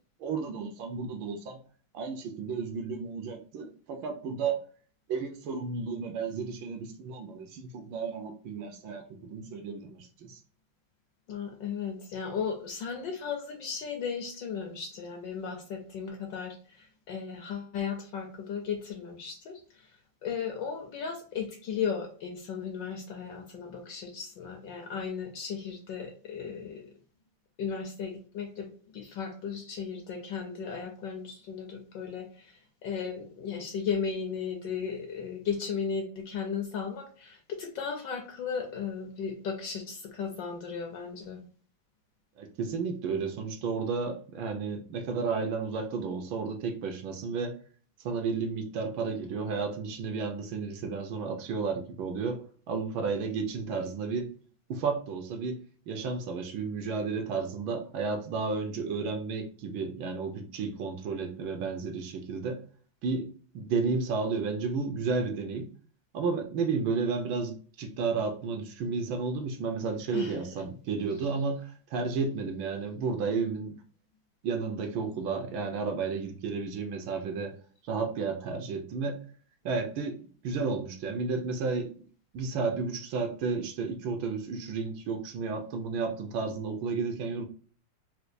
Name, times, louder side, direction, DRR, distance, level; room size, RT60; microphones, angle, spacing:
voice 1, 0.2-1.6 1.9-4.6 5.1-9.0 9.3-10.4 42.4-47.6 48.0-52.4 52.7-54.3 54.7-55.6 55.9-62.6 63.0-65.6 66.1-73.8 74.4-77.5 77.8-79.2 79.6-80.2 80.4-82.1 82.3-87.5, right 4 dB, 75° right, 5 dB, 1.3 m, -32 dB
voice 2, 11.3-19.9 20.2-26.8 27.6-41.4 70.1-70.4, left 6 dB, 75° left, 4 dB, 1.1 m, -36 dB
4.4 x 2.2 x 2.5 m, 0.42 s
omnidirectional pair, 2.3 m